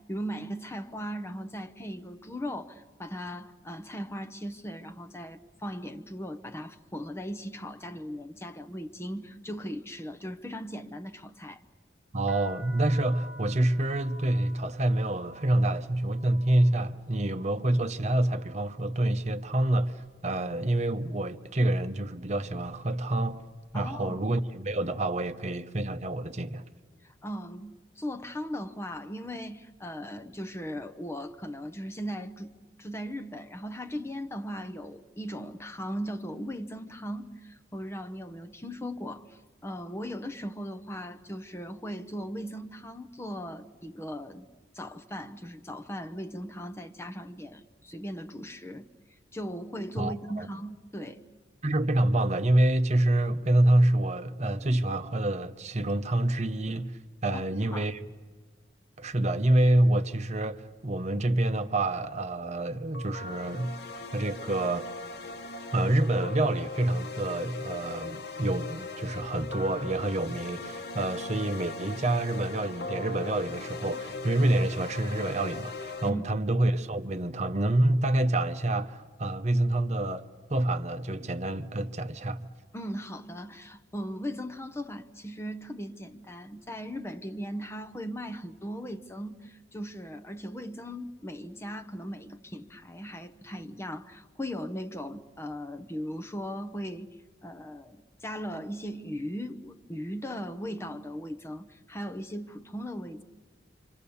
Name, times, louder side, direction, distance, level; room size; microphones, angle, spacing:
voice 1, 0.0-11.6 23.7-24.2 27.0-32.5 32.8-44.5 44.7-51.2 57.3-57.9 76.1-76.3 82.7-97.2 97.4-103.2, equal, 15° left, 0.7 m, -38 dB
voice 2, 12.1-23.4 23.7-26.6 50.0-50.5 51.6-58.0 59.0-63.7 64.1-64.9 65.7-82.5, right 1 dB, 35° right, 0.8 m, -27 dB
sound 1, 12.3-20.1 20.4-21.1 21.7-22.0 22.3-23.7, equal, 5° right, 1.3 m, -51 dB
sound 2, 62.9-76.1, left 3 dB, 55° left, 1.2 m, -39 dB
28.5 x 25.5 x 7.0 m
head